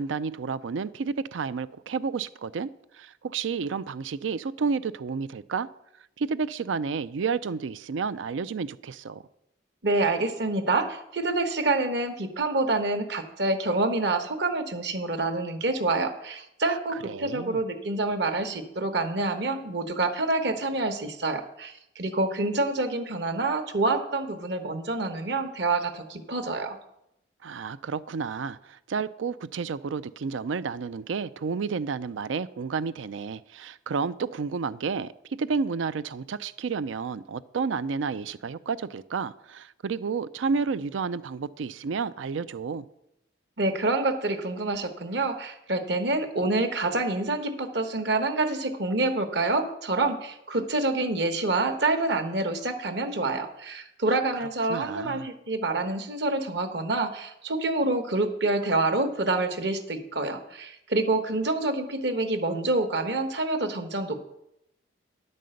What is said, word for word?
간단히 돌아보는 피드백 타임을 꼭 해보고 싶거든. 혹시 이런 방식이 소통에도 도움이 될까? 피드백 시간에 유의할 점도 있으면 알려주면 좋겠어. 네, 알겠습니다. 피드백 시간에는 비판보다는 각자의 경험이나 소감을 중심으로 나누는 게 좋아요. 짧고 구체적으로 그래. 느낀 점을 말할 수 있도록 안내하면 모두가 편하게 참여할 수 있어요. 그리고 긍정적인 변화나 좋았던 부분을 먼저 나누면 대화가 더 깊어져요. 아, 그렇구나. 짧고 구체적으로 느낀 점을 나누는 게 도움이 된다는 말에 공감이 되네. 그럼 또 궁금한 게 피드백 문화를 정착시키려면 어떤 안내나 예시가 효과적일까? 그리고 참여를 유도하는 방법도 있으면 알려줘. 네, 그런 것들이 궁금하셨군요. 그럴 때는 "오늘 가장 인상 깊었던 순간 한 가지씩 공유해 볼까요? 처럼 구체적인 예시와 짧은 안내로 시작하면 좋아요. 아, 돌아가면서 한두 그렇구나. 마디씩 말하는 순서를 정하거나 소규모로 그룹별 대화로 부담을 줄일 수도 있고요. 그리고 긍정적인 피드백이 먼저 오가면 참여도 점점 높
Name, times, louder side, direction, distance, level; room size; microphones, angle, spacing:
voice 1, 0.0-2.7 2.9-5.7 6.2-9.2 16.7-16.8 17.0-17.6 27.4-42.9 54.1-54.4 54.7-55.3, right 5 dB, 85° right, 0.4 m, -31 dB
voice 2, 9.8-26.8 43.6-64.2, right 2 dB, 60° right, 1.1 m, -27 dB
10.0 x 5.4 x 7.7 m
head